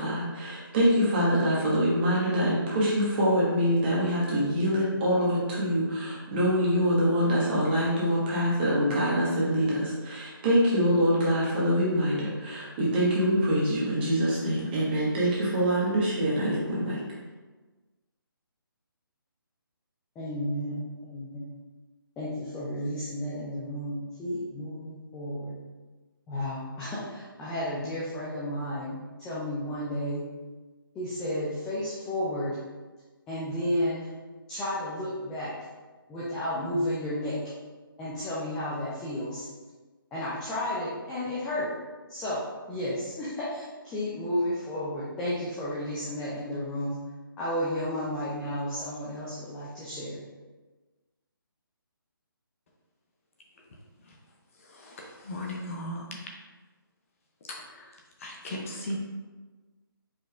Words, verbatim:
God. Thank you, Father God, for the reminder that in pushing forward, meaning that we have to yield it all over to you, knowing you are the one that's our light through our path that will guide us and lead us. Thank you, O Lord God, for the reminder. We thank you, we praise you. In Jesus' name, amen. Thank you for allowing me to share, and I yield my mic. Amen. Amen. Thank you for releasing that in the room. Keep moving forward. Wow. I had a dear friend of mine tell me one day, he said, face forward and then try to look back without moving your neck and tell me how that feels. And I tried it and it hurt. So, yes, keep moving forward. Thank you for releasing that in the room. I will yield my mic now if someone else would like to share. Morning, all. I kept seeing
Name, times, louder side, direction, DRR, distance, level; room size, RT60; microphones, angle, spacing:
voice 1, 0.0-17.0, equal, 25° right, -7 dB, 1.4 m, -25 dB
voice 2, 20.2-21.6 22.2-25.5 26.3-30.2 30.9-32.6 33.3-34.1 34.5-35.7 36.1-37.4 38.0-39.5 40.1-41.7 42.1-47.0 47.4-50.2, left 1 dB, 5° left, -8 dB, 0.3 m, -32 dB
voice 3, 54.7-56.2 57.7-57.9 58.2-59.0, left 1 dB, 35° left, -1 dB, 0.7 m, -37 dB
4.9 x 4.0 x 2.4 m, 1.3 s
hypercardioid pair, 160°, 12 cm